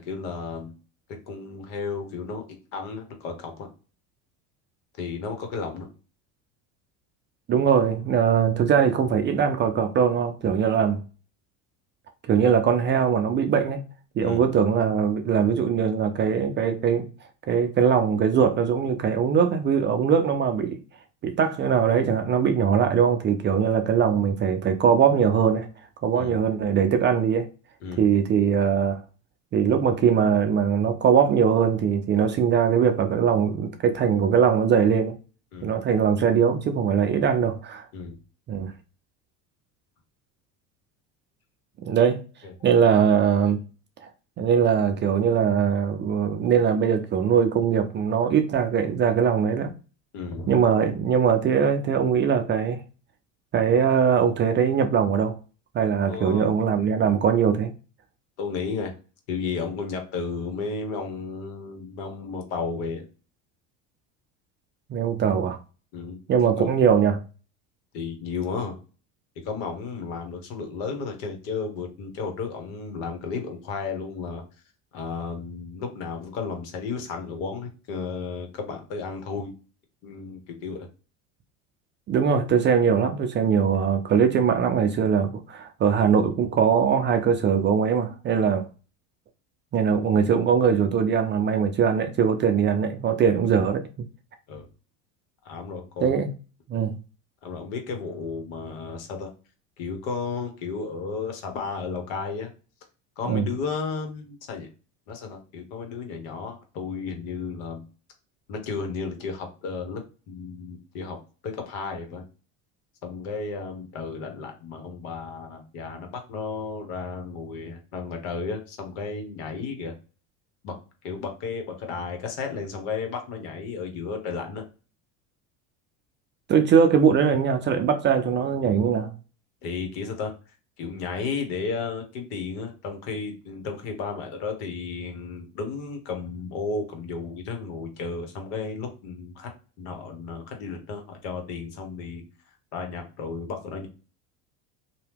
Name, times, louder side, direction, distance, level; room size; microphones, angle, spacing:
voice 1, 0.0-0.7 1.3-2.4 2.7-3.7 5.0-5.9 14.2-14.5 26.1-26.4 27.8-28.1 35.5-35.8 37.9-38.2 42.4-42.5 50.1-50.6 56.1-56.5 58.4-58.9 59.3-63.1 65.9-66.2 66.6-66.7 67.9-68.8 69.4-74.4 74.9-79.5 80.0-80.9 94.5-94.7 95.4-96.2 97.4-99.3 99.8-102.5 103.2-104.7 105.1-107.8 108.5-110.0 110.3-111.2 111.4-112.2 113.0-119.9 120.6-120.7 121.0-124.6 129.6-130.3 130.8-139.5 139.8-142.2 142.7-143.9, left 4 dB, 70° left, 1.1 m, -33 dB
voice 2, 7.5-11.0 12.3-13.8 14.2-17.1 17.5-20.8 21.2-25.7 26.0-27.5 28.0-29.0 29.5-35.2 35.6-37.9 38.5-38.7 41.8-42.2 42.6-43.6 44.0-44.1 44.4-49.7 50.5-52.8 53.5-55.4 55.7-57.7 64.9-65.6 66.3-67.2 82.1-88.7 89.7-93.9 96.0-96.3 96.7-97.0 103.3-103.5 126.5-129.1, right 7 dB, 30° right, 0.3 m, -21 dB
2.8 x 2.2 x 3.4 m
supercardioid pair, 95°, 40 cm